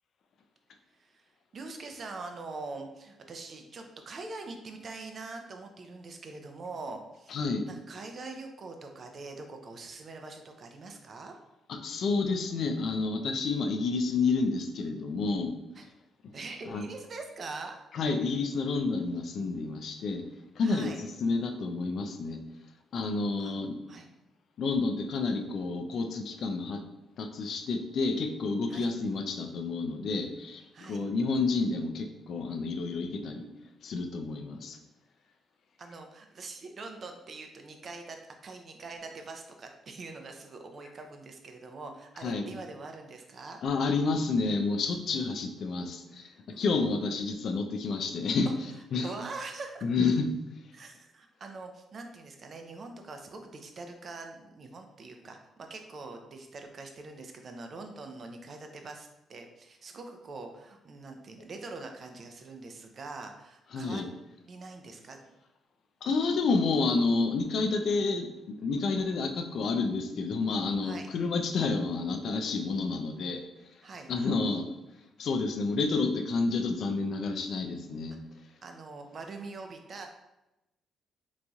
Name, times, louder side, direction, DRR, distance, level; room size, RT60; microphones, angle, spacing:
voice 1, 0.9-7.4 7.7-11.3 15.7-15.8 16.3-17.8 20.6-21.0 23.4-23.6 23.9-24.1 28.7-28.9 30.7-31.0 35.8-43.6 46.5-47.0 48.5-48.6 49.0-49.8 50.7-64.0 64.4-65.2 70.8-71.1 73.8-74.1 78.6-80.1, right 3 dB, 45° right, 4 dB, 0.5 m, -43 dB
voice 2, 7.3-7.7 11.7-15.5 16.2-16.3 16.7-16.8 17.9-20.2 20.6-22.4 22.9-23.8 24.6-26.8 27.2-33.5 33.8-34.8 42.2-42.5 43.6-48.5 48.9-49.1 49.8-50.3 63.7-64.1 66.0-73.4 74.1-74.6 75.2-78.2, left 4 dB, 65° left, 5 dB, 0.4 m, -29 dB
3.9 x 3.0 x 2.3 m, 0.95 s
cardioid pair, 90°, 0 cm